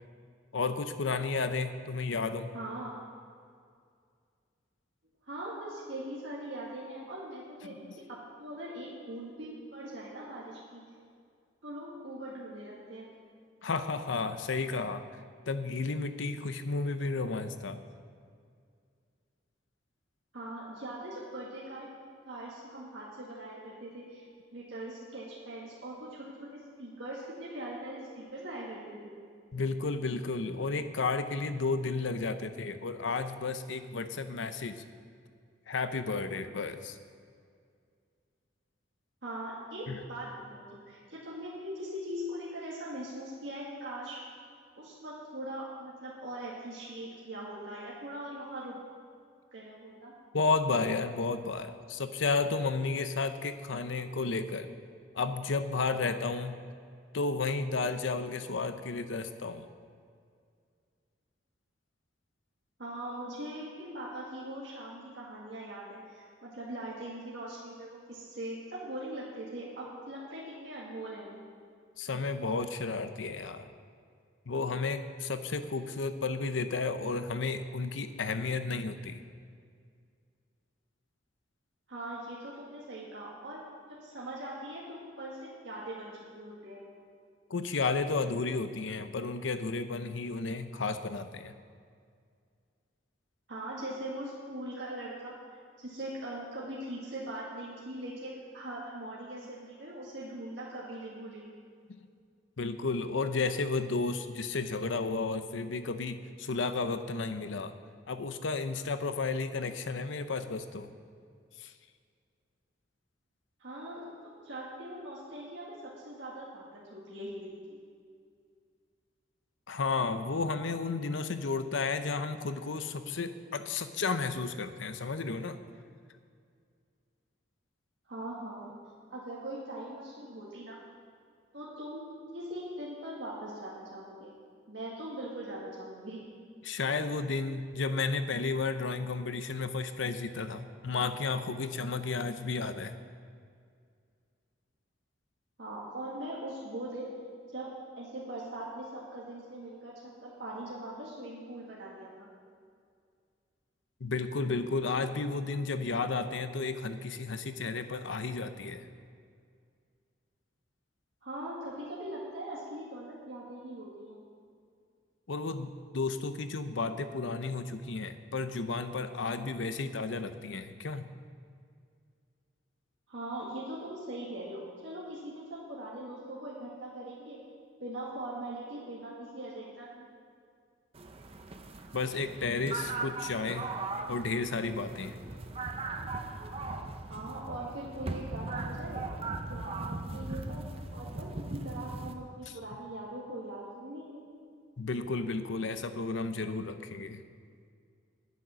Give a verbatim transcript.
और कुछ पुरानी यादें तुम्हें याद हो? हाँ, बस यही सारी यादें हैं और मैं तो कह रही हूँ कि अब तो अगर एक बूंद भी पड़ जाए ना बारिश की, तो लोग ऊबर ढूंढने लगते हैं। हाँ हाँ हाँ, सही कहा। तब गीली मिट्टी की खुशबू में भी रोमांच था। हाँ, याद है जब बर्थडे कार्ड कार्ड्स हम हाथ से बनाया करते थे, ग्लिटर, स्केच पेन्स और वो छोटे छोटे स्टिकर्स, कितने प्यारे प्यारे स्टिकर्स आया करते थे। बिल्कुल बिल्कुल, और एक कार्ड के लिए दो दिन लग जाते थे, और आज बस एक व्हाट्सएप मैसेज, हैप्पी बर्थडे, बस। हाँ, एक बात बताओ तुम, क्या तुमने कभी किसी चीज को लेकर ऐसा महसूस किया है कि काश उस वक्त थोड़ा मतलब और अप्रिशिएट किया होता या थोड़ा और वहां रुक गया होता। बहुत बार यार, बहुत बार। सबसे ज्यादा तो मम्मी के साथ के खाने को लेकर। अब जब बाहर रहता हूँ तो वहीं दाल चावल के स्वाद के लिए तरसता हूँ। हाँ, मुझे भी पापा की वो शाम की कहानियां याद है। मतलब लालटेन की रोशनी में वो किस्से तब बोरिंग लगते थे, अब लगता है कितने अनमोल है वो। समय बहुत शरारती है यार। वो हमें सबसे खूबसूरत पल भी देता है और हमें उनकी अहमियत नहीं होती। हाँ, ये तो तुमने सही कहा, और जब समझ आती है तो वो पल सिर्फ यादें बन चुके होते हैं। कुछ यादें तो अधूरी होती हैं, पर उनके अधूरेपन ही उन्हें खास बनाते हैं। हाँ, जैसे वो स्कूल का लड़का जिसे अ, कभी ठीक से बात नहीं की, लेकिन हर मॉर्निंग असेंबली में उसे ढूंढना कभी नहीं भूली। बिल्कुल, और जैसे वह दोस्त जिससे झगड़ा हुआ और फिर भी कभी सुलह का वक्त नहीं मिला। अब उसका इंस्टा प्रोफाइल ही कनेक्शन है मेरे पास बस तो। हाँ, तुम जानते हो नॉस्टैल्जिया में सबसे ज्यादा ताकत होती है हीलिंग की। हाँ, वो हमें उन दिनों से जोड़ता है जहां हम खुद को सबसे अच- सच्चा महसूस करते हैं, समझ रहे हो ना? हाँ हाँ, अगर कोई टाइम मशीन होती ना, तो तुम किस एक दिन पर वापस जाना चाहोगे। मैं तो बिल्कुल जाना चाहूंगी। शायद वो दिन जब मैंने पहली बार ड्राइंग कंपटीशन में फर्स्ट प्राइज जीता था। माँ की आंखों की चमक ये आज भी याद है। हाँ, और मैं उस वो दिन जब ऐसे बरसात में सब कजिन्स ने मिलकर छत पर पानी जमा कर स्विमिंग पूल बना दिया था। बिल्कुल बिल्कुल, आज भी वो दिन जब याद आते हैं तो एक हल्की सी हंसी चेहरे पर आ ही जाती है। हाँ, कभी कभी लगता है असली दौलत यादें ही होती हैं। और वो दोस्तों की जो बातें पुरानी हो चुकी हैं पर जुबान पर आज भी वैसे ही ताजा लगती हैं, क्यों? हाँ, ये तो तुम सही कह रहे हो। चलो किसी दिन सब पुराने दोस्तों को इकट्ठा करेंगे, बिना फॉर्मेलिटी, बिना किसी एजेंडा के। बस एक टेरेस, कुछ चाय और ढेर सारी बातें। हाँ, और फिर कोई एक गाना आ जाए जो हम सुनते हुए हो, और बस इसी तरह हम अपनी पुरानी यादों को याद कर लेंगे। बिल्कुल बिल्कुल, ऐसा प्रोग्राम जरूर रखेंगे।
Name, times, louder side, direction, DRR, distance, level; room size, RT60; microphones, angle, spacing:
voice 1, 0.5-2.5 13.6-15.1 15.5-17.8 29.5-34.8 35.7-37.0 39.9-40.0 50.3-54.7 55.1-56.6 57.1-59.7 72.0-73.7 74.5-79.2 87.5-91.5 101.9-102.1 102.6-107.7 108.1-110.9 111.6-111.7 119.7-125.6 136.6-142.9 154.0-158.9 165.3-171.1 181.9-183.7 184.1-185.1 194.8-197.2, left 4 dB, 80° left, 10 dB, 0.7 m, -32 dB
voice 2, 2.5-3.0 5.3-10.8 11.6-13.1 20.3-21.9 22.3-24.3 24.5-29.2 39.2-44.2 44.8-48.8 49.5-50.1 62.8-71.4 81.9-86.8 93.5-95.4 95.8-101.5 113.6-117.8 128.1-128.8 129.1-130.8 131.5-134.3 134.7-136.3 145.6-147.1 147.5-152.3 161.2-164.2 173.1-177.4 177.8-180.1 187.1-189.1 189.5-194.3, right 1 dB, 70° right, -6 dB, 1.9 m, -41 dB
sound 1, 180.9-192.1, right 3 dB, 30° right, 0.7 m, -39 dB
11.0 x 9.4 x 6.3 m, 2.2 s
head